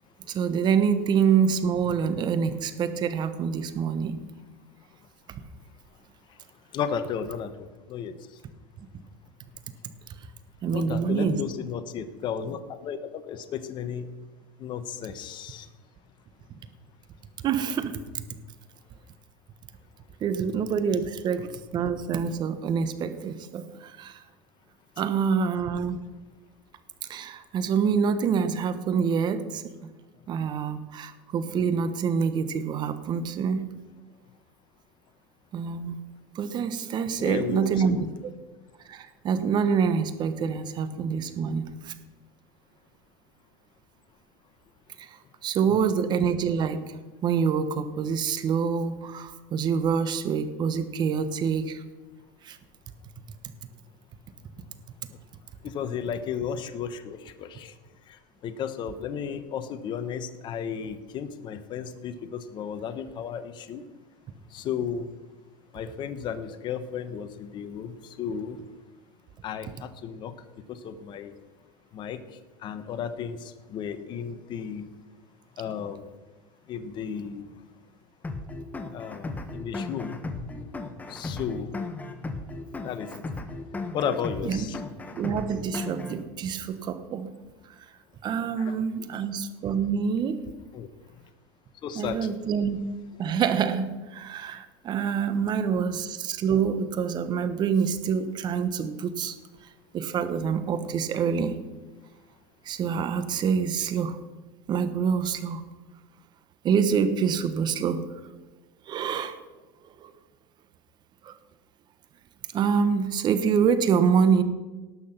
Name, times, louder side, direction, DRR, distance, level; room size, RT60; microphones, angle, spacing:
voice 1, 0.3-4.2 10.6-11.4 17.4-18.2 20.2-24.2 25.0-26.0 27.1-29.9 30.3-33.7 35.5-36.0 36.3-38.0 38.9-41.9 45.0-51.8 52.4-52.6 84.4-84.7 85.2-87.3 88.2-90.4 91.9-92.8 93.2-99.4 99.9-101.6 102.6-104.2 104.7-105.6 106.6-108.2 108.9-109.4 110.0-110.1 111.2-111.4 112.5-114.4, right 6 dB, 40° right, 11 dB, 1.2 m, -26 dB
voice 2, 6.7-7.5 7.9-8.1 10.7-14.1 14.6-15.7 37.2-38.1 55.7-57.7 58.4-63.8 64.5-65.1 65.7-68.6 69.4-70.3 70.7-71.3 71.9-72.2 72.6-74.9 75.6-76.0 76.7-77.6 78.9-80.2 81.1-81.7 82.8-83.1 83.9-84.8 88.6-88.8 90.7-90.9 91.8-92.3, left 7 dB, 40° left, 10 dB, 1.1 m, -33 dB
sound 1, 78.2-86.2, left 3 dB, 15° left, 1.3 m, -36 dB
18.5 x 6.3 x 5.9 m, 1.2 s
supercardioid pair, 115°, 12 cm